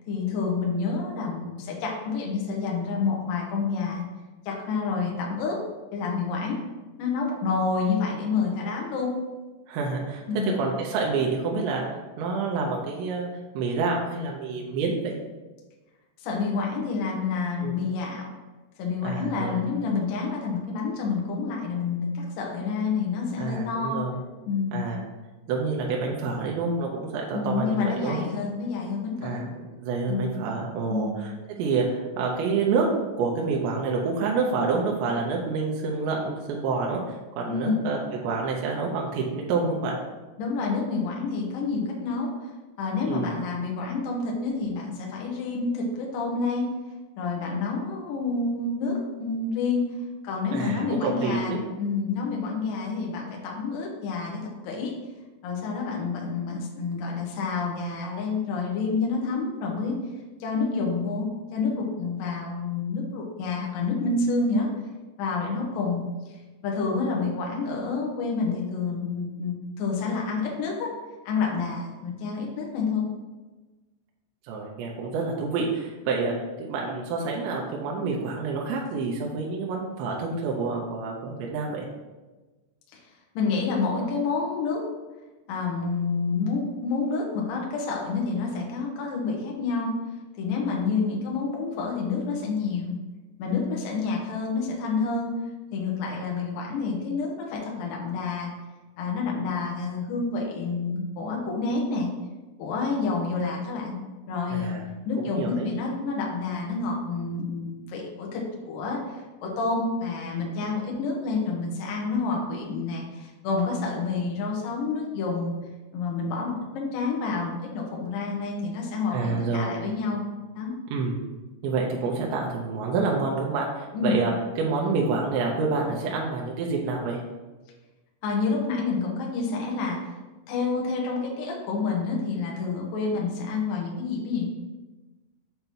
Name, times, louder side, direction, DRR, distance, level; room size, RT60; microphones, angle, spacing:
voice 1, 0.1-4.1 4.5-5.6 5.9-6.6 7.0-9.1 10.3-10.6 16.2-18.3 18.8-24.0 24.5-24.8 27.3-29.4 30.1-30.3 30.9-31.2 37.5-37.8 40.4-42.5 42.8-46.7 47.2-49.8 50.2-54.9 55.4-60.0 60.4-64.7 65.2-66.4 66.6-70.9 71.3-73.1 82.9-83.0 83.3-84.8 85.5-89.9 90.4-93.0 93.4-95.3 95.7-98.5 99.0-102.1 102.6-104.0 104.3-104.8 105.1-115.5 115.9-120.2 120.6-120.7 123.9-124.2 128.2-130.1 130.5-134.5, left 4 dB, 75° left, -1 dB, 2.1 m, -28 dB
voice 2, 9.7-10.2 10.6-13.3 13.5-15.1 17.6-17.7 19.0-19.6 23.4-24.2 24.7-25.0 25.5-28.2 29.2-31.3 31.6-32.9 33.2-40.0 43.1-43.3 50.5-51.6 74.5-81.9 104.5-104.8 105.2-105.7 119.1-119.7 120.9-121.2 121.6-124.3 124.6-127.2, right 4 dB, 80° right, -1 dB, 2.8 m, -28 dB
7.8 x 2.9 x 5.4 m, 1.2 s
omnidirectional pair, 5.6 m